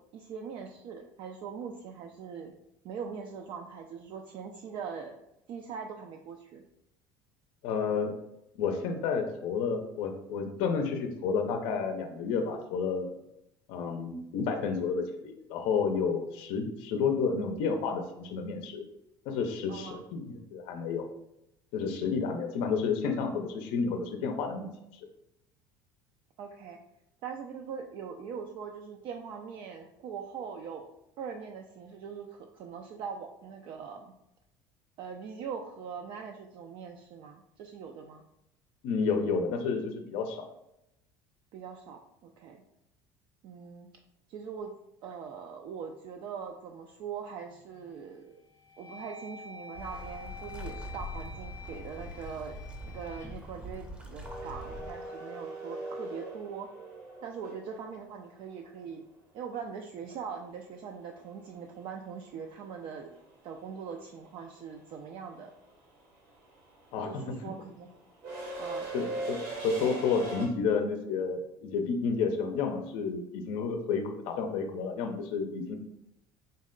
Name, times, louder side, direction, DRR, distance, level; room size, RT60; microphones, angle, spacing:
voice 1, 0.0-2.5 2.8-5.1 5.5-6.6 19.7-20.0 26.4-26.8 27.2-30.9 31.2-34.1 35.0-38.2 41.5-42.6 43.4-43.9 44.3-44.8 45.0-48.4 48.8-52.6 52.8-56.7 57.2-59.0 59.3-63.1 63.4-65.5 67.0-67.9 68.6-68.9, right 6 dB, 55° right, 3 dB, 0.3 m, -41 dB
voice 2, 7.6-8.1 8.6-13.1 13.7-18.8 19.3-21.1 21.7-24.7 38.8-40.4 66.9-67.5 68.9-75.8, left 5 dB, 75° left, 5 dB, 0.5 m, -31 dB
sound 1, 47.5-47.9 48.4-54.6, left 5 dB, 30° left, 0.8 m, -49 dB
sound 2, 49.7-54.9, left 1 dB, 10° right, 0.6 m, -43 dB
sound 3, 54.2-58.3 60.7-60.8 62.1-62.4 62.7-70.5, right 2 dB, 85° right, 1.4 m, -40 dB
3.9 x 2.1 x 3.7 m, 0.83 s
cardioid pair, 120°, 10 cm